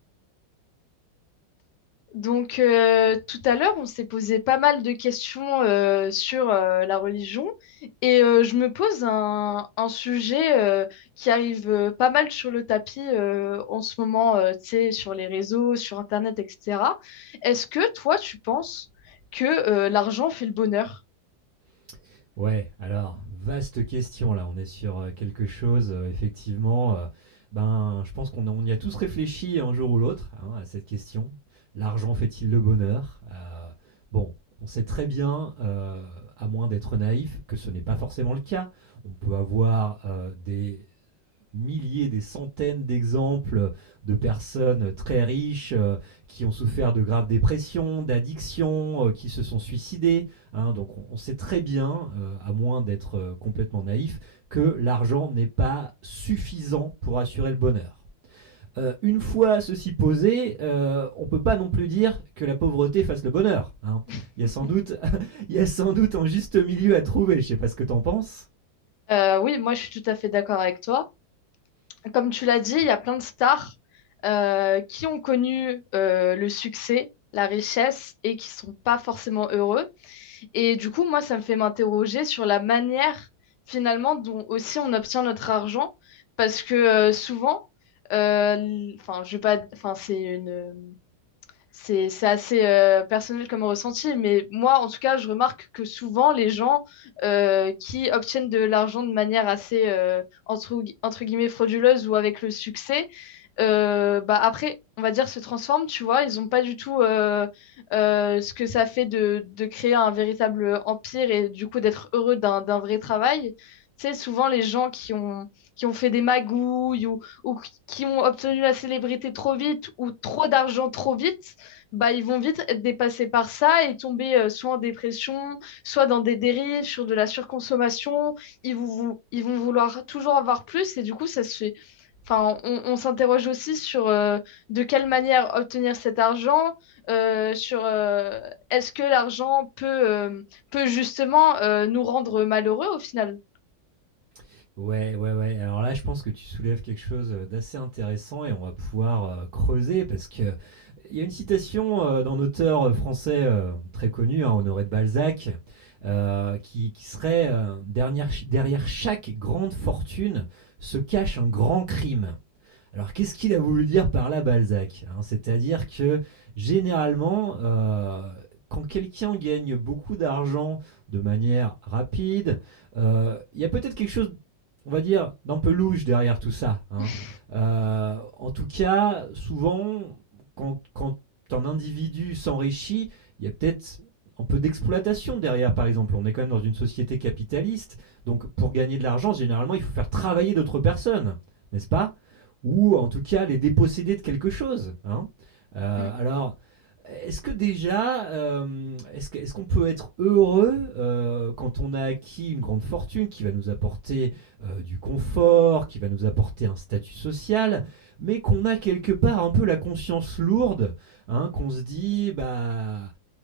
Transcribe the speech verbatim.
Donc, euh, tout à l'heure, on s'est posé pas mal de questions euh, sur euh, la religion et euh, je me pose un, un sujet euh, qui arrive euh, pas mal sur le tapis euh, en ce moment, euh, tu sais, sur les réseaux, sur Internet, et cetera. Est-ce que toi, tu penses que euh, l'argent fait le bonheur? Ouais, alors, vaste question là, on est sur euh, quelque chose, euh, effectivement, euh, ben, je pense qu'on a- on y a tous réfléchi un jour ou l'autre hein, à cette question. L'argent fait-il le bonheur? Euh, Bon, on sait très bien, euh, à moins d'être naïf, que ce n'est pas forcément le cas. On peut avoir euh, des milliers, des centaines d'exemples de personnes très riches euh, qui ont souffert de graves dépressions, d'addictions, euh, qui se sont suicidées. Hein. Donc on, sait très bien, euh, à moins d'être euh, complètement naïf, que l'argent n'est pas suffisant pour assurer le bonheur. Euh, une fois ceci posé, euh, on ne peut pas non plus dire que la pauvreté fasse le bonheur. Hein. Il y a sans doute, il y a sans doute un juste milieu à trouver. Je ne sais pas ce que tu en penses. Euh, oui, moi, je suis tout à fait d'accord avec toi. Comme tu l'as dit, il y a plein de stars euh, qui ont connu euh, le succès, la richesse et qui sont pas forcément heureux. Et du coup, moi, ça me fait m'interroger sur la manière finalement dont aussi on obtient notre argent. Parce que euh, souvent, euh, l- enfin, je vais pas, enfin, c'est une, c'est, c'est assez euh, personnel comme ressenti, mais moi, en tout cas, je remarque que souvent, les gens euh, qui obtiennent de l'argent de manière assez, euh, entre, gui- entre guillemets, frauduleuse ou avec le succès, euh, bah, après, on va dire, se transforment, tu vois. Ils n'ont pas du tout euh, euh, ce que ça fait de, de créer un véritable empire et du coup d'être heureux d'un, d'un vrai travail. Tu sais, souvent, les gens qui ont, qui ont fait des magouilles ou, ou qui ont obtenu la célébrité trop vite ou trop d'argent trop vite, bah, ils vont vite être dépassés par ça et tomber euh, soit en dépression, soit dans des dérives, sur de la surconsommation. Ils vont, vou- ils vont vouloir toujours avoir plus et du coup, ça se fait. Enfin, on, on s'interroge aussi sur euh, de quelle manière obtenir cet argent, euh, sur euh, est-ce que l'argent peut, euh, peut justement euh, nous rendre malheureux au final. Ouais, ouais, ouais. Alors là, je pense que tu soulèves quelque chose d'assez intéressant et on va pouvoir euh, creuser parce que il y a une citation euh, d'un auteur français euh, très connu, hein, Honoré de Balzac, euh, qui, qui serait euh, derrière, derrière chaque grande fortune se cache un grand crime. Alors qu'est-ce qu'il a voulu dire par là Balzac, hein? C'est-à-dire que généralement, euh, quand quelqu'un gagne beaucoup d'argent de manière rapide, euh, il y a peut-être quelque chose, on va dire, d'un peu louche derrière tout ça. Hein. Euh, en tout cas, souvent, quand, quand un individu s'enrichit, il y a peut-être un peu d'exploitation derrière, par exemple. On est quand même dans une société capitaliste, donc pour gagner de l'argent, généralement, il faut faire travailler d'autres personnes, n'est-ce pas? Ou en tout cas les déposséder de quelque chose. Hein. Euh, Mm. alors, est-ce que déjà, euh, est-ce que- est-ce qu'on peut être heureux euh, quand on a acquis une grande fortune qui va nous apporter euh, du confort, qui va nous apporter un statut social, mais qu'on a quelque part un peu la conscience lourde, hein, qu'on se dit, bah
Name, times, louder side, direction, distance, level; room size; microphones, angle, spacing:
voice 1, 2.1-7.5 8.0-18.9 19.3-21.0 64.1-64.2 69.1-71.1 72.1-73.7 74.2-77.1 77.3-83.2 83.7-85.9 86.4-87.6 88.1-90.9 91.8-107.5 107.9-113.7 114.0-115.5 115.8-121.3 121.6-131.7 132.3-136.7 137.1-140.4 140.7-143.4 177.0-177.4 196.0-196.1, left 10 dB, 70° left, 1.0 m, -23 dB
voice 2, 22.1-31.4 31.7-33.7 34.1-34.3 34.6-40.8 41.5-57.9 58.3-68.4 144.5-162.4 162.7-168.4 168.7-174.4 174.9-180.2 180.6-181.1 181.5-184.1 184.5-191.4 191.7-195.3 195.7-196.5 197.0-213.1, right 6 dB, 70° right, 0.9 m, -25 dB
3.2 x 2.0 x 3.3 m
omnidirectional pair, 2.1 m